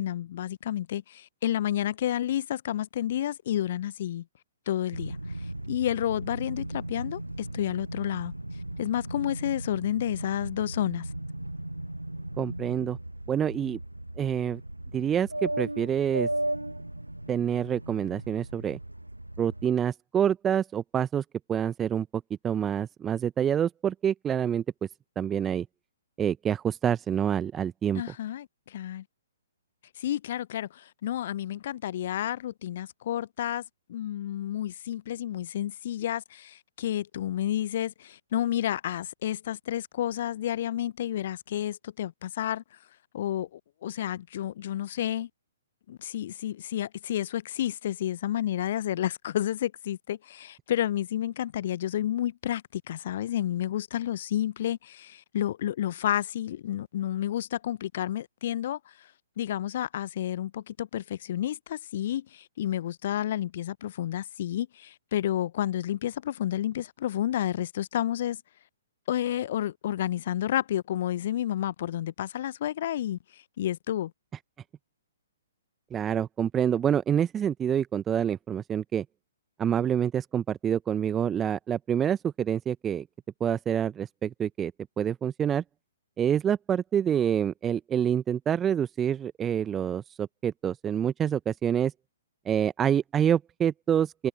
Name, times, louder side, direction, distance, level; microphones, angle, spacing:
voice 1, 0.0-4.2 4.7-5.2 5.7-8.3 8.8-11.1 27.9-29.0 30.0-33.6 33.9-42.6 43.1-45.3 45.9-58.8 59.4-68.4 69.1-74.1, left 11 dB, 45° left, 0.6 m, -30 dB
sound 1, 4.9-19.7, right 1 dB, 85° right, 1.4 m, -36 dB
voice 2, 12.4-13.0 13.3-13.8 14.2-14.6 14.9-16.3 17.3-18.8 19.4-24.6 25.2-25.7 26.2-28.0 75.9-79.0 79.6-83.1 83.4-84.7 85.0-85.6 86.2-91.9 92.4-94.3, right 9 dB, 15° right, 0.9 m, -27 dB
figure-of-eight pair, 120°, 0 cm